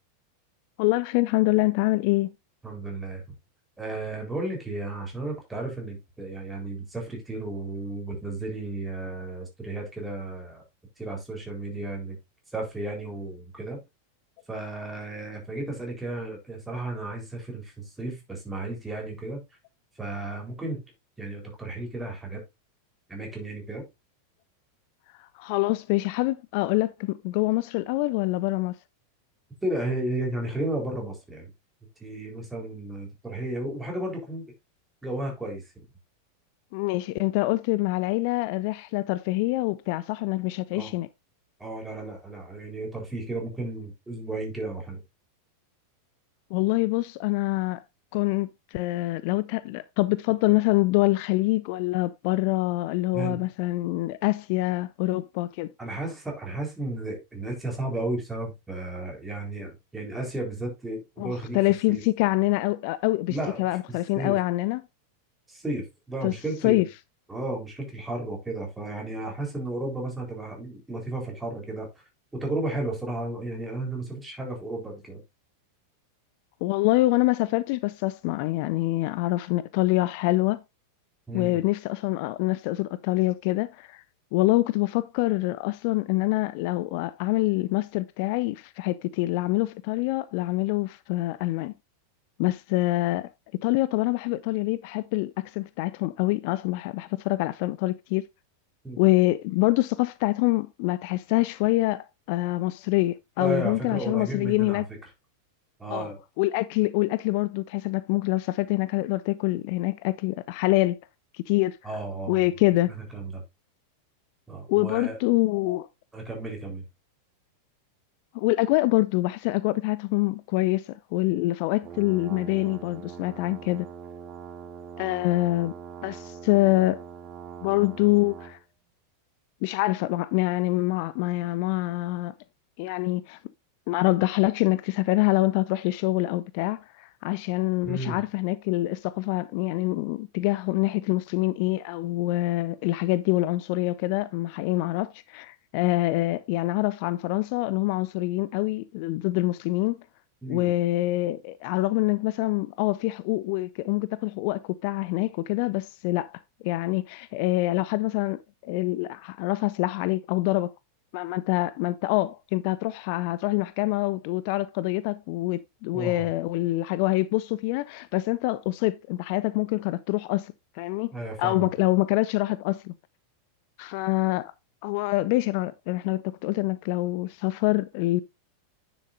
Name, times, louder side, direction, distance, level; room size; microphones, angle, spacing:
voice 1, 0.8-2.3 25.3-28.8 36.7-41.1 46.5-47.8 48.1-55.7 61.2-64.8 66.2-66.3 66.6-66.9 76.6-80.6 81.3-84.0 84.3-91.7 92.4-93.3 93.6-98.3 99.0-104.9 105.9-106.1 106.4-111.0 111.3-111.8 112.3-112.9 114.7-115.9 118.3-123.9 125.0-125.7 126.0-127.0 127.6-128.6 129.6-132.3 132.8-133.4 133.9-150.0 150.5-160.7 161.1-171.1 171.4-172.9 173.8-174.5 174.8-178.2, left 19 dB, 45° left, 0.4 m, -25 dB
voice 2, 2.6-3.2 3.8-10.6 11.0-12.2 12.5-13.8 14.5-19.4 20.0-20.8 21.2-22.4 23.1-23.8 29.6-31.4 32.0-34.5 35.0-35.6 40.7-40.9 41.6-45.0 53.1-53.5 55.8-61.6 61.9-62.0 63.3-63.6 63.9-64.4 65.5-66.8 67.3-71.9 72.3-75.2 81.3-81.6 98.8-99.0 103.4-104.8 105.8-106.2 111.8-112.5 112.9-113.4 114.5-115.2 116.1-116.8 137.8-138.2 150.4-150.7 165.9-166.3 171.1-171.7, right 2 dB, 10° right, 4.1 m, -33 dB
sound 1, 121.8-128.6, right 7 dB, 35° right, 1.4 m, -42 dB
9.8 x 7.0 x 2.6 m
figure-of-eight pair, 90°, 0 cm